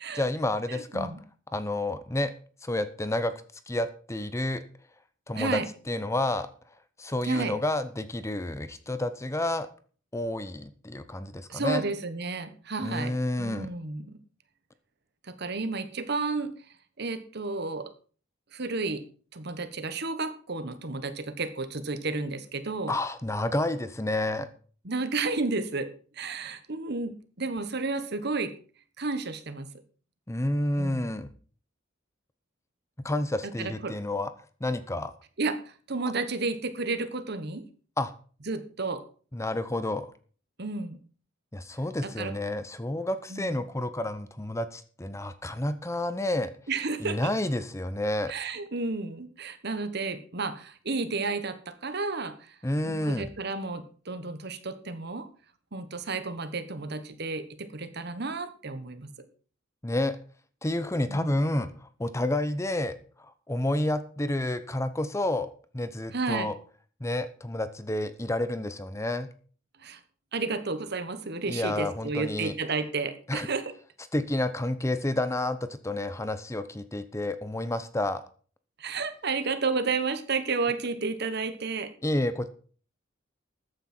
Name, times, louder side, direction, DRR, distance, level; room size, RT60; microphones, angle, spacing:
voice 1, 0.1-1.1 1.5-2.3 2.6-3.3 3.7-4.6 5.3-5.6 5.9-6.5 7.0-9.7 10.1-11.8 12.8-13.7 22.9-24.5 30.3-31.3 33.0-34.3 34.6-35.1 38.0-38.1 39.3-40.1 41.5-46.5 47.0-48.3 52.6-53.3 59.8-60.2 60.6-66.5 67.0-69.3 71.5-72.5 73.3-73.5 74.1-78.2 82.0-82.5, left 1 dB, 15° left, 12 dB, 0.8 m, -30 dB
voice 2, 0.7-1.2 5.4-5.7 7.2-7.6 11.5-14.2 15.3-16.5 17.0-17.9 18.5-19.0 19.3-22.9 24.8-25.9 26.2-28.5 29.0-29.7 30.8-31.1 33.6-33.9 35.4-37.6 38.5-39.0 40.6-41.0 42.0-42.3 43.3-43.6 46.7-47.3 48.3-52.5 52.8-55.3 55.7-59.1 61.1-61.4 66.1-66.5 69.8-70.0 70.3-73.7 78.8-81.9, right 3 dB, 55° right, 11 dB, 1.4 m, -32 dB
13.5 x 9.5 x 4.5 m, 0.42 s
head